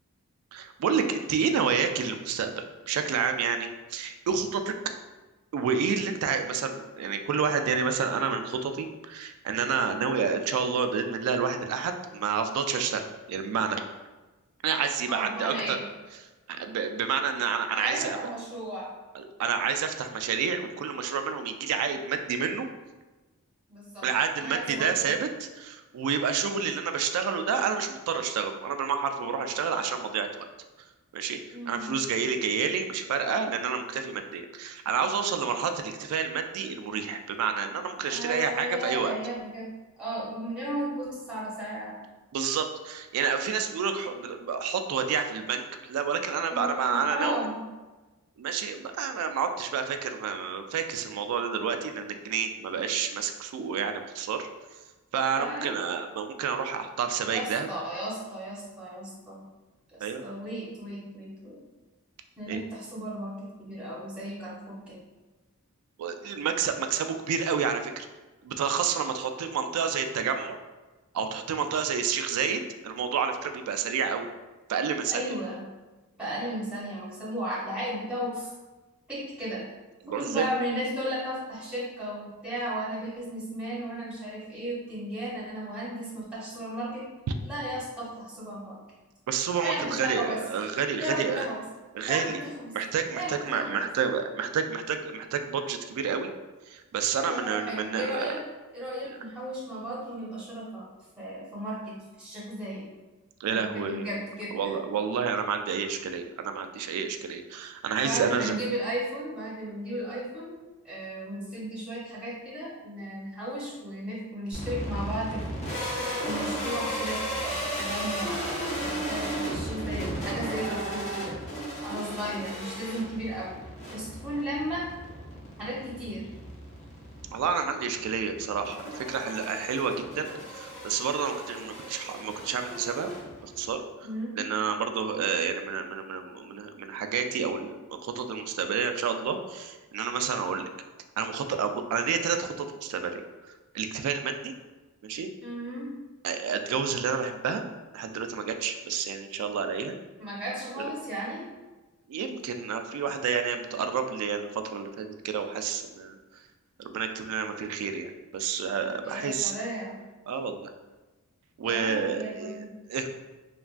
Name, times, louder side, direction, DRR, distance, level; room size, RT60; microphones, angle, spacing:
voice 1, 0.5-4.7 5.5-13.8 14.6-15.8 16.5-18.2 19.1-22.7 24.0-25.3 25.6-30.3 31.1-31.4 31.7-39.1 42.3-47.4 48.4-54.5 55.1-57.7 60.0-60.2 62.5-62.6 66.0-68.1 68.4-70.6 71.1-74.3 74.7-75.1 80.0-80.4 89.3-91.5 91.9-92.4 92.7-96.3 96.7-98.4 103.4-104.1 104.5-108.5 127.3-133.1 133.4-133.8 134.4-140.7 141.2-144.5 145.0-145.3 146.2-147.6 147.9-150.0 150.8-150.9 152.1-156.2 156.8-159.5 160.3-160.7 161.6-162.6 162.9-163.1, right 6 dB, 85° right, 10 dB, 0.3 m, -29 dB
voice 2, 15.1-15.8 17.7-18.9 23.7-24.1 24.3-25.1 31.5-32.0 38.1-39.7 40.0-42.0 46.5-47.6 55.4-55.7 57.2-59.5 59.9-61.6 62.4-65.0 75.1-75.7 76.2-78.5 79.1-79.6 80.1-87.1 87.4-88.8 89.6-90.4 91.0-91.6 92.1-92.8 93.1-93.9 97.2-98.4 98.7-100.9 101.2-102.9 103.5-104.8 108.0-110.5 110.8-115.4 116.2-121.4 121.8-123.6 123.9-124.9 125.6-126.3 134.0-134.4 145.4-145.9 150.2-151.5 159.0-160.0 161.6-162.7, right 1 dB, 5° right, -7 dB, 0.8 m, -35 dB
sound 1, 114.5-133.7, right 1 dB, 30° left, 0.6 m, -35 dB
3.3 x 2.2 x 2.4 m, 1.2 s
head